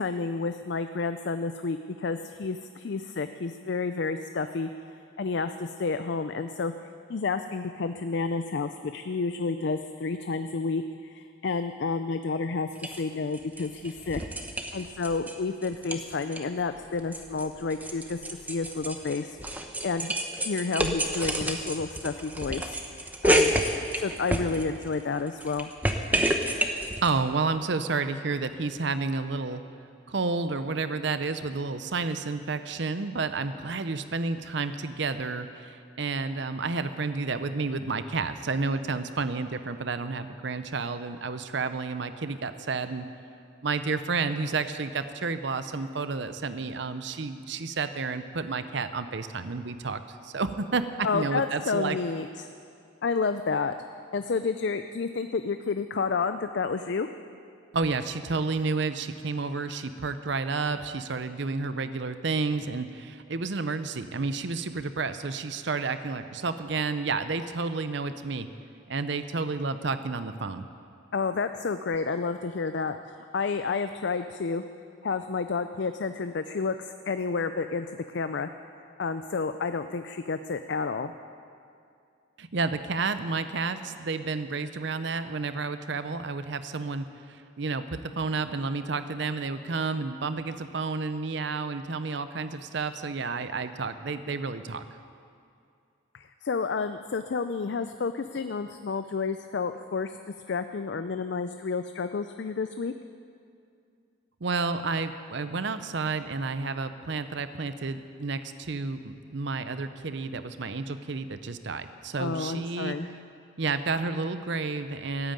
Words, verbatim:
timing with my grandson this week because he's he's sick. He's very, very stuffy, and he has to stay at home. And so he's asking to come to Nana's house, which he usually does three times a week. And um, my daughter has to say no because he's sick. And so we've been FaceTiming, and that's been a small joy too, just to see his little face and hear how he's doing in his little stuffy voice. Um, so I really enjoy that as well. Oh, well, I'm so sorry to hear that he's having a little cold or whatever that is with a little sinus infection, but I'm glad you're spending time together. And um, I had a friend do that with me with my cats. I know it sounds funny and different, but I don't have a grandchild, and I was traveling and my kitty got sad, and my dear friend, who's actually got the cherry blossom photo that sent me, um, she she sat there and put my cat on FaceTime and we talked. So I oh, know what that's, that's so like. Neat. I love that. And so did your, do you think that your kitty caught on that that was you? Oh yeah, she totally knew it. She came over, she perked right up, she started doing her regular things, and it was an emergency. I mean, she was super depressed, so she started acting like herself again. Yeah, they totally know it's me, and they totally love talking on the phone. Oh, that's so great. I love to hear that. I, I have tried to have my dog pay attention, but she looks anywhere but into the camera, um, so I don't think she gets it at all. Yeah, the cat, my cats, they've been raised around that. Whenever I would travel, I would have someone, you know, put the phone up and let me talk to them, and they would come and bump against the phone and meow and tell me all kinds of stuff. So yeah, I, I talk. They they really talk. So um, so tell me, has focusing on small joys felt forced, distracting, or minimized real struggles for you this week? Well, I, I went outside and I have a plant that I planted next to my other kitty that was my angel kitty that just died. So oh, she, I'm sorry. Yeah, I've got her little grave, and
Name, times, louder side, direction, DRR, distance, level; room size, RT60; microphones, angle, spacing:
voice 1, 0.0-4.7 5.2-6.7 7.1-14.2 14.7-18.2 18.5-20.1 20.4-22.8 23.2-23.5 23.9-25.7 51.0-52.5 53.0-53.7 54.1-57.1 71.1-74.6 75.0-78.5 79.0-81.1 96.1-102.9 112.2-113.1, left 4 dB, 55° left, 9 dB, 0.4 m, -30 dB
sound 1, 12.8-13.0 13.3-15.4 15.6-16.4 16.7-24.9 25.3-27.1, right 1 dB, 10° right, 0.8 m, -29 dB
voice 2, 27.0-29.6 30.1-43.1 43.6-52.0 57.7-68.5 68.9-70.7 82.4-94.8 104.4-113.0 113.6-115.3, right 4 dB, 60° right, 11 dB, 0.6 m, -31 dB
14.5 x 9.0 x 9.0 m, 2.4 s
head